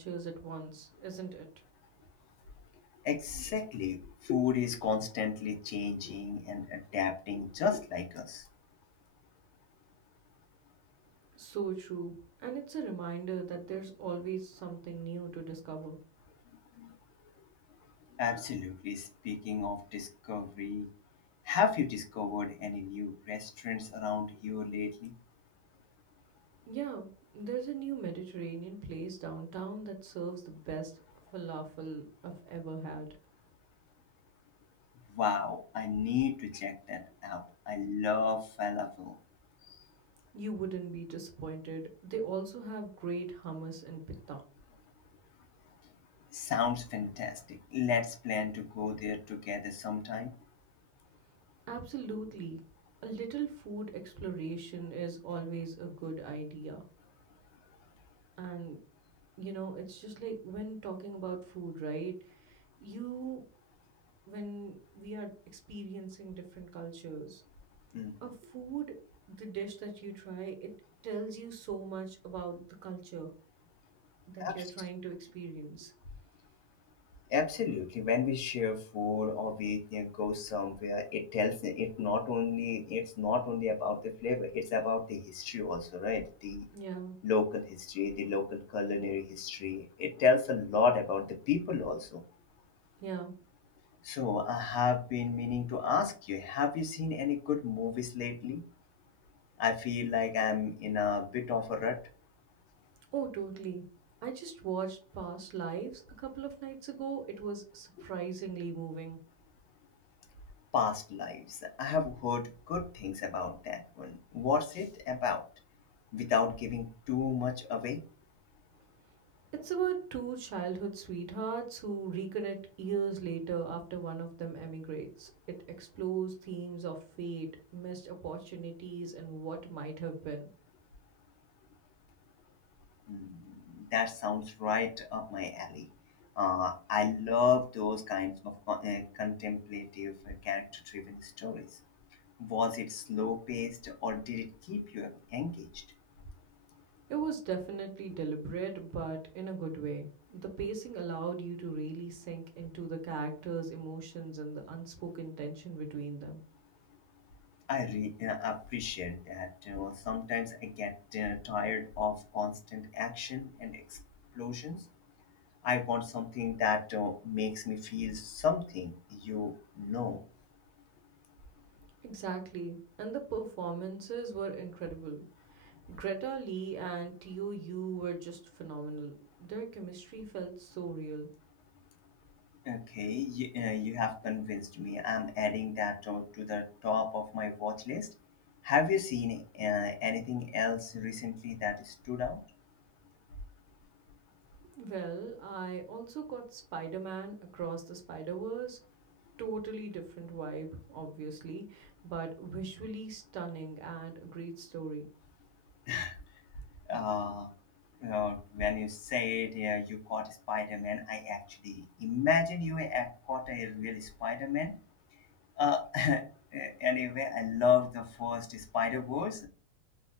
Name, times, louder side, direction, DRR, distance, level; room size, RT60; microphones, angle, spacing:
voice 1, 0.0-1.5 11.3-12.1 12.4-16.0 26.7-27.1 27.3-30.9 31.3-33.1 40.3-44.0 44.3-44.4 51.7-52.6 53.0-56.8 58.4-58.8 59.4-63.4 64.3-65.3 65.7-67.4 68.2-68.9 69.4-70.7 71.0-73.3 74.3-75.9 86.7-87.2 93.0-93.3 103.1-103.8 104.2-109.2 119.5-130.5 147.1-156.4 172.0-179.1 179.4-181.3 194.8-198.8 199.4-205.1, right 5 dB, 85° right, 5 dB, 1.6 m, -39 dB
voice 2, 3.0-8.4 16.5-17.0 18.1-20.9 21.5-25.1 35.1-39.2 39.7-39.8 46.3-50.3 67.9-68.1 74.4-74.5 77.3-86.6 87.2-92.2 94.0-98.6 99.6-102.0 110.7-115.4 116.1-118.0 133.1-135.8 136.4-141.7 142.4-145.8 157.7-164.0 164.3-164.8 165.6-170.2 182.7-188.1 188.6-192.4 205.9-206.2 206.9-207.5 208.0-214.7 215.6-216.3 216.5-219.5, left 6 dB, 85° left, 5 dB, 1.5 m, -33 dB
3.8 x 2.0 x 2.5 m, 0.38 s
omnidirectional pair, 2.3 m